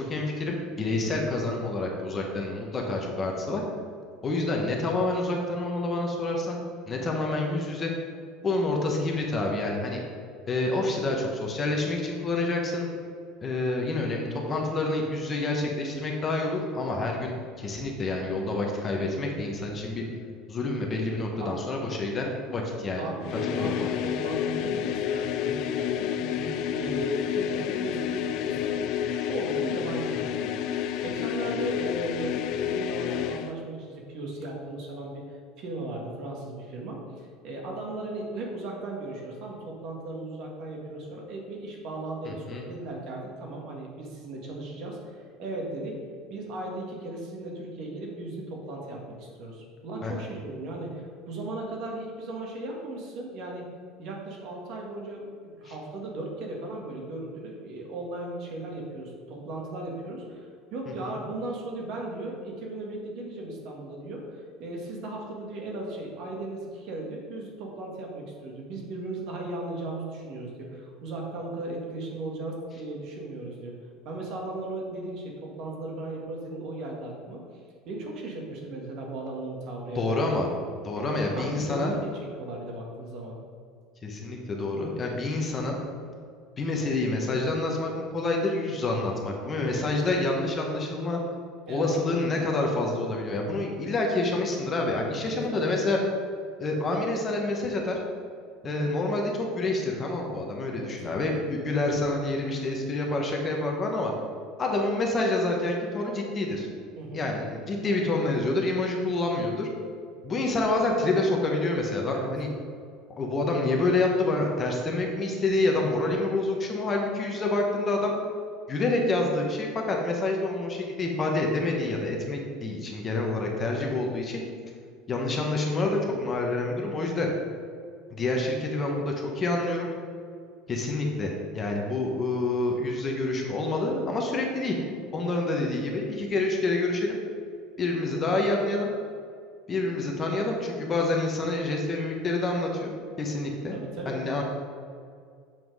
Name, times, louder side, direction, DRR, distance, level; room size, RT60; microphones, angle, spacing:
voice 1, 0.0-3.6 4.2-7.9 8.4-10.0 10.5-12.8 13.4-20.0 20.5-23.0 23.4-24.0 42.2-42.6 50.0-50.1 55.6-55.7 60.9-61.2 79.9-80.5 80.8-81.9 84.0-85.8 86.6-91.2 91.7-96.0 96.6-98.0 98.6-104.1 104.6-106.7 107.1-109.7 110.2-112.5 113.2-118.1 118.7-124.4 125.1-127.3 128.1-129.9 130.7-134.8 135.1-137.2 137.8-138.9 139.7-143.8 144.0-144.4, left 2 dB, 20° left, 0 dB, 1.0 m, -28 dB
voice 2, 23.0-28.9 29.2-46.0 46.3-53.7 54.0-73.7 74.1-77.4 77.9-80.2 81.0-81.1 81.4-82.1 82.4-83.3 91.7-91.9 95.3-95.7 98.6-98.9 100.9-101.0 107.0-107.3 112.1-112.3 138.0-138.2 143.7-144.3, right 2 dB, 50° right, 0 dB, 1.7 m, -37 dB
sound 1, 23.2-33.5, left 9 dB, 50° left, 0.4 m, -29 dB
7.4 x 5.9 x 4.7 m, 2.2 s
cardioid pair, 160°, 0 cm